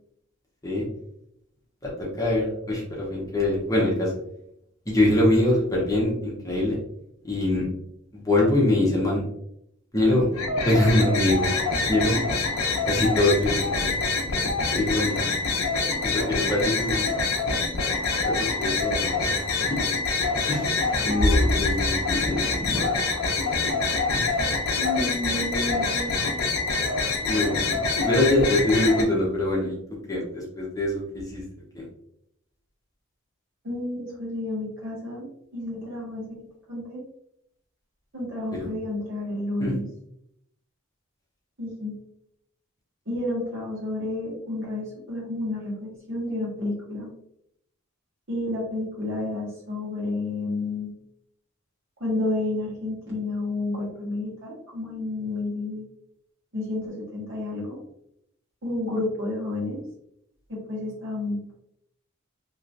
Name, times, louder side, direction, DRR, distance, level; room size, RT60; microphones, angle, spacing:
voice 1, 1.8-4.2 4.9-6.8 7.2-7.7 8.1-9.2 9.9-10.3 10.6-11.5 11.9-12.2 12.9-14.0 14.6-15.2 16.1-17.2 18.2-19.8 20.5-20.7 21.0-22.9 24.1-24.4 27.2-27.7 28.0-29.8 30.1-31.4 31.7-31.8 38.6-38.7 39.6-39.7, left 1 dB, 15° left, -5 dB, 0.8 m, -24 dB
sound 1, 10.3-29.0, left 3 dB, 90° left, 0.6 m, -26 dB
voice 2, 24.8-26.4 33.6-36.4 36.7-37.0 38.1-39.8 41.6-41.9 43.0-47.1 48.3-50.9 52.0-55.9 56.5-57.8 58.6-59.8 60.5-61.5, left 2 dB, 65° right, -5 dB, 1.5 m, -30 dB
3.0 x 3.0 x 2.6 m, 0.75 s
head